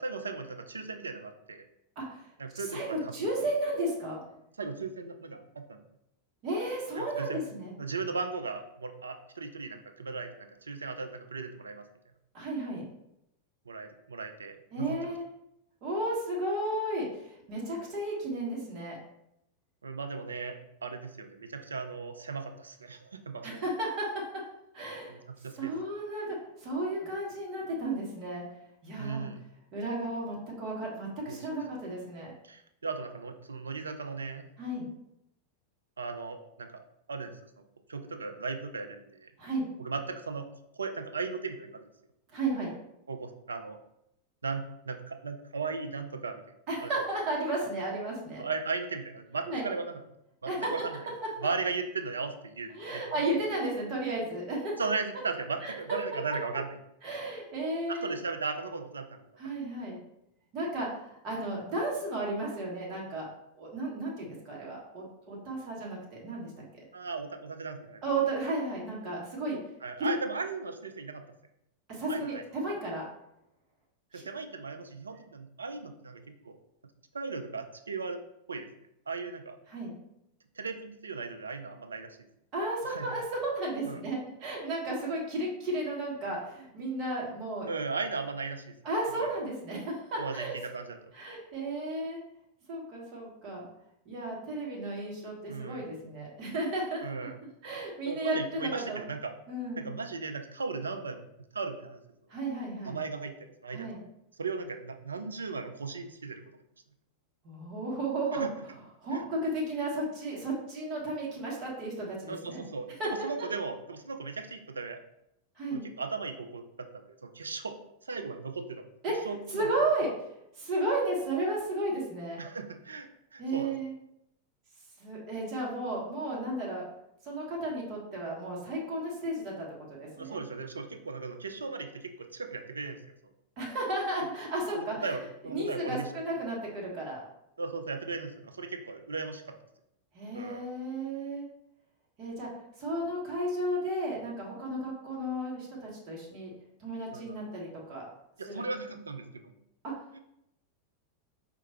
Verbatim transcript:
最後最後になんか抽選みたいのがあって、あ、なんかそれで最後抽選なんですか？最後抽選がなんかあったんですよ。ええ、そうなんで抽選すね。自分の番号が、もあ、一人一人なんか配られて、なんか抽選当たるなんかプレゼントもらえますみたいな。はいはい。もらえもらえて楽しかったです。ええ。おお、すごい。めちゃくちゃいい記念ですね。うん、ま、でもね、あれですよね、めちゃくちゃあの、狭かったっすね、場所が。めちゃくちゃスそペースんなかそういう感じになってたんですね。いや、うん。裏側全くわか全く知らなかったですね。で、あとなんかのその乃木坂のねはい。あの、なんか、あるんですよ、その、曲とかライブとかやるんで、はい。僕全くその、こ声なんか合いの手みたいなのがあるんですよ。はいはい。高校あの、なんなんか、かなんか可愛いなんとかみたいな、あるじゃないですか。ありますねありますね。あい合いの手みたいなのが全はい。くあれ分かんなかったんですよ。全く分かんなくて、周りが言ってるのに合わせて言うっていう。あ、言ってたんです、とりあえず。とりあえず言ってたんですけど、全く誰だか誰だか分かんないっていう。後でええ。調べて、あ、この子のことだったんだみたいな。はいはい。なんか、あの、ダンスもありますよね、なんか、おなん何て言うんですか、あれは。おおたさじゃなくて、何でしたっけ？ああ、おたおたくダンスみたいな。あ、おたはいはい、なんかすごい、はい、あれ、ひろでもああいうのしてる人いなかったっすね。あ、さすがに、ああいうのない。手間いから。ちょ、ひ手間いってのもありますし、基本的になんああいうのってなんか結構、なんか地下アイドルとかあっち系はあるっぽいですね。ああいうなんか、はい。テレビに出てるようなアイドルで、ああいうのはあんまないらしいですね。ああ、そうあ、そうなんでうん。すね。なんかすごいキレッキレのなんか、みんなもううん、ああいうのはあんまないらしいですね。ああ、そうなんですね。友達に聞いた感じだと。ええ、そうかそうか。いや、テレビの印象ってすごいうん。ですね。うん。みんなやっ当時結てなかったら構いましたけど、なんかなんかうん。マジでなんかタオル何枚もタオルってあるんですよ、その、はいはいはい。名前が入ってるやつ、アイドルはい。の。それをなんか、な何十枚も腰につけてる子とかいましたね。おお、本格的なそっちそっちのために来ましたっていう人たちでそうすね。そうそうそう。でもその子でもでもその子めちゃくちゃいい子で、そのはい。結構頭いい高校だったんで、その決勝、最後まで残ってたんですよ。え、決勝すごまでい！すごいです、それはすごいですね。そうなんす。へえ。すえ、じゃあもうもうなんだろう、その方にとってはもう最高のステージだったってことですあ、そうね。ですよね。しかも結構なんか決勝まで来て結構近くやってくれるんすよ、そのけあ、そっか。問題は問題は人数が少なくなってくるから。そうそうそう、やってくれるんすよ。それ結構羨ましかったですよ。へうん。え。え、じゃ、その会場で、なんか他の学校の人たちと一緒に友うん。達になったりとかいや、するそれがなかったんですけど。あ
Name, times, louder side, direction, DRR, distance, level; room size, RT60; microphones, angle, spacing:
voice 1, 0.0-1.6 2.4-3.1 4.6-5.8 7.0-7.4 7.8-11.9 13.7-15.1 19.8-23.6 25.1-25.7 29.0-29.4 31.3-31.6 32.4-34.4 36.0-37.4 37.9-39.3 39.8-40.5 40.7-41.9 43.1-43.8 44.4-46.4 46.8-46.9 48.4-50.0 50.4-51.0 51.4-53.0 54.8-56.8 57.9-59.2 66.9-68.0 69.8-71.2 72.1-72.4 74.1-76.5 77.1-78.2 78.5-78.7 79.1-79.6 80.6-82.2 82.8-83.1 83.8-84.0 87.7-88.7 89.1-89.3 90.2-91.0 95.5-95.8 97.0-97.3 98.0-99.3 99.8-101.3 101.5-102.0 102.8-103.3 103.6-104.1 104.4-106.4 108.3-108.5 109.1-109.2 112.3-115.0 115.7-117.7 118.0-118.8 119.3-119.7 122.4-123.7 130.2-133.0 134.7-136.1 137.6-139.4 140.3-140.7 147.1-147.4 148.4-149.5 150.1-150.2, right 4 dB, 75° right, 6 dB, 0.3 m, -37 dB
voice 2, 2.0-2.3 2.5-4.2 6.4-7.7 12.3-12.8 14.7-15.2 15.8-19.0 23.4-24.2 24.7-25.2 25.6-28.4 28.8-29.3 29.7-32.3 34.6-34.8 39.4-39.7 42.3-42.7 46.7-48.4 49.5-49.6 50.5-50.7 52.7-54.7 55.6-55.7 57.0-58.2 59.4-60.0 60.5-63.3 63.5-66.8 68.0-69.6 70.0-70.1 71.9-73.0 74.1-74.2 79.7-79.9 82.5-87.7 88.8-90.5 91.1-92.2 92.7-93.7 94.1-97.0 97.6-99.0 99.5-99.9 102.3-103.0 103.7-104.0 107.4-108.4 109.0-112.6 113.0-113.3 115.6-115.8 119.0-120.3 120.6-122.4 123.4-123.9 125.0-126.8 127.2-130.4 133.6-135.0 135.4-137.2 140.1-141.4 142.2-142.5 142.8-146.5 146.8-148.0 148.5-148.6 149.8-149.9, right 1 dB, 40° right, -3 dB, 1.1 m, -33 dB
4.4 x 2.3 x 2.9 m, 0.81 s
figure-of-eight pair, 90°, 0 cm